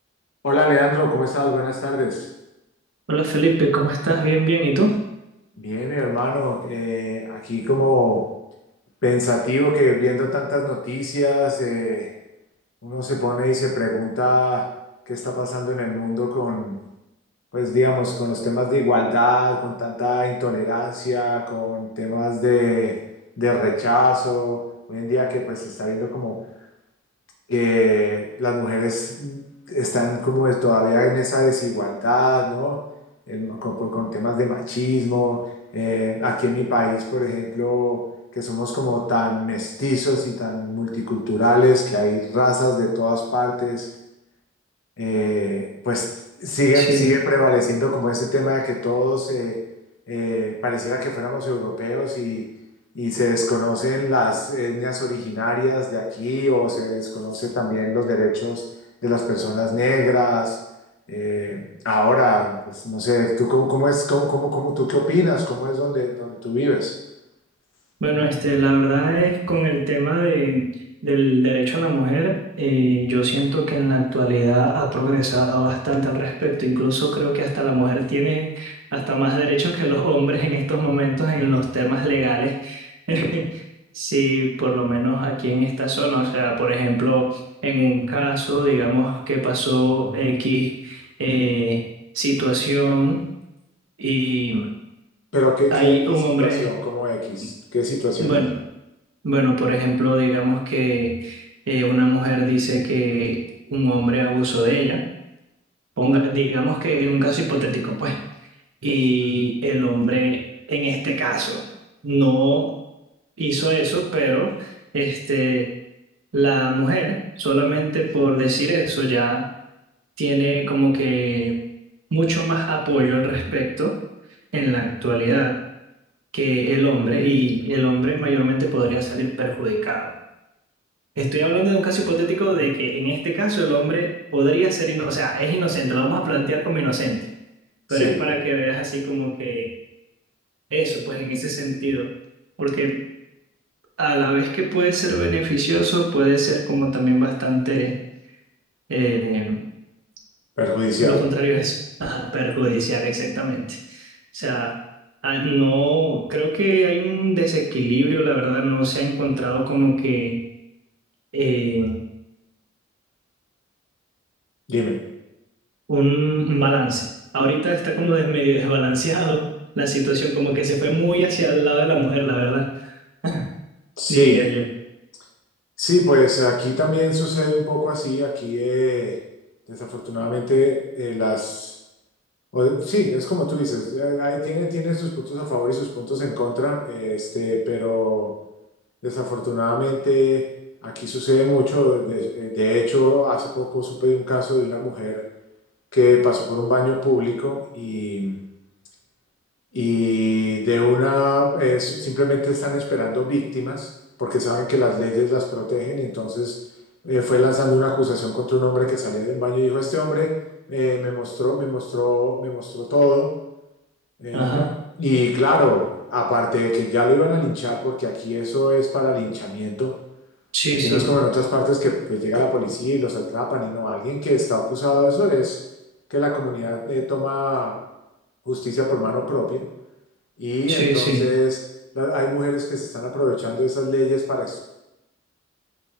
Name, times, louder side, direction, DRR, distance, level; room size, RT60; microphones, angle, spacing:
voice 1, 0.4-2.3 5.6-8.2 9.0-12.1 12.8-14.7 15.1-16.8 17.5-23.0 23.4-24.6 24.9-26.4 27.5-32.8 33.3-35.4 35.7-38.0 38.3-43.9 45.0-46.1 46.4-49.6 50.1-52.4 52.9-58.6 59.0-60.6 61.1-66.9 95.3-95.9 96.4-98.4 137.9-138.2 150.6-151.2 164.7-165.0 174.0-174.5 175.8-179.2 179.7-181.7 182.5-188.3 189.0-190.5 190.8-195.2 195.9-198.4 199.7-203.9 204.2-206.5 207.0-210.3 210.7-213.3 214.2-214.7 215.0-219.9 220.7-225.6 226.1-227.8 228.5-229.7 230.4-231.6 231.9-234.6, left 1 dB, 85° left, 1 dB, 0.7 m, -21 dB
voice 2, 3.1-5.0 46.7-47.1 68.0-70.7 71.0-83.6 83.9-87.3 87.6-91.8 92.1-93.2 94.0-94.7 95.7-96.7 98.2-98.5 99.2-103.4 103.7-105.0 106.0-108.2 108.8-110.4 110.7-111.6 112.0-112.7 113.4-115.7 116.3-119.5 120.2-121.5 122.1-123.9 124.5-125.5 126.3-130.1 131.2-137.3 137.9-139.7 140.7-142.1 142.6-143.0 144.0-148.0 148.9-149.6 151.0-154.7 155.2-160.4 161.3-162.0 165.9-167.1 167.3-169.5 169.8-172.9 173.2-173.5 174.1-174.6 214.3-214.7 220.5-221.0 230.7-231.2, right 2 dB, 90° right, 1 dB, 0.7 m, -21 dB
3.8 x 3.0 x 2.8 m, 0.90 s
head